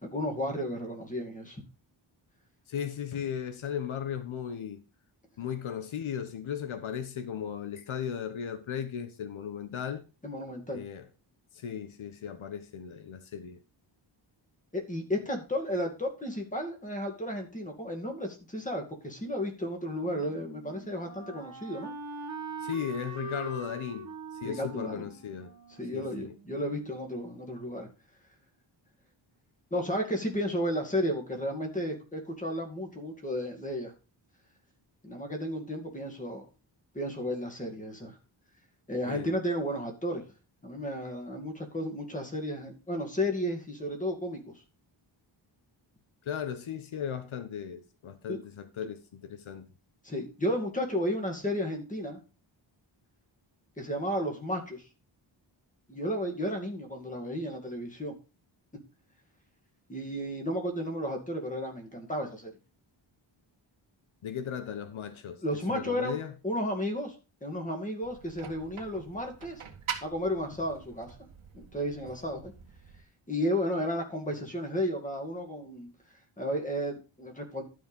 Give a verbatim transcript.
algunos barrios que reconocían y eso. Sí, sí, sí, salen barrios muy, muy conocidos, incluso que aparece como el estadio de River Plate, que es el Monumental. El Monumental. Eh, sí, sí, sí, aparece en la, en la serie. Y este actor, el actor principal es actor argentino. El nombre, ¿sí sabes? Porque sí lo he visto en otros lugares. Me parece que es bastante conocido, ¿no? Sí, es Ricardo Darín. Sí, Ricardo es súper conocido. Sí, sí, yo, sí. Lo, yo lo he visto en, otro, en otros lugares. No, sabes que sí pienso ver la serie porque realmente he escuchado hablar mucho, mucho de, de ella. Y nada más que tengo un tiempo pienso, pienso ver la serie esa. Eh, Argentina sí. Tiene buenos actores. A mí me dan muchas cosas, muchas series, bueno, series y sobre todo cómicos. Claro, sí, sí, hay bastantes, bastantes sí. actores interesantes. Sí, yo de muchacho veía una serie argentina que se llamaba Los Machos. Yo, la ve, yo era niño cuando la veía en la televisión. Y no me acuerdo el nombre de los actores, pero era, me encantaba esa serie. ¿De qué tratan Los Machos? Los Machos eran unos amigos, unos amigos que se reunían los martes a comer un asado en su casa. Ustedes dicen el asado, ¿eh? Y bueno, eran las conversaciones de ellos, cada uno con eh, eh,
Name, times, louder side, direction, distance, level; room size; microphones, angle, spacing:
voice 1, 0.0-1.6 10.2-10.8 14.7-21.9 24.4-25.1 25.8-27.9 29.7-33.9 35.0-36.4 36.9-38.2 38.9-40.3 40.6-44.4 48.3-48.4 50.0-52.2 53.8-54.9 55.9-58.1 59.9-62.5 65.4-66.2 66.4-67.2 67.4-69.6 70.0-71.2 71.5-72.5 73.3-75.9 76.4-77.6, equal, 15° left, 2.4 m, -33 dB
voice 2, 2.7-4.8 5.4-10.0 10.7-11.0 11.5-13.6 22.6-24.1 24.4-25.5 25.9-26.3 39.0-39.3 46.2-49.7 64.2-65.4 65.7-66.3, left 8 dB, 85° left, 1.1 m, -36 dB
Wind instrument woodwind instrument, 20.0-26.9, right 2 dB, 35° right, 1.4 m, -43 dB
sound 1, 68.0-73.0, right 7 dB, 80° right, 1.8 m, -44 dB
12.0 x 4.7 x 5.4 m
wide cardioid pair, 160°, 47 cm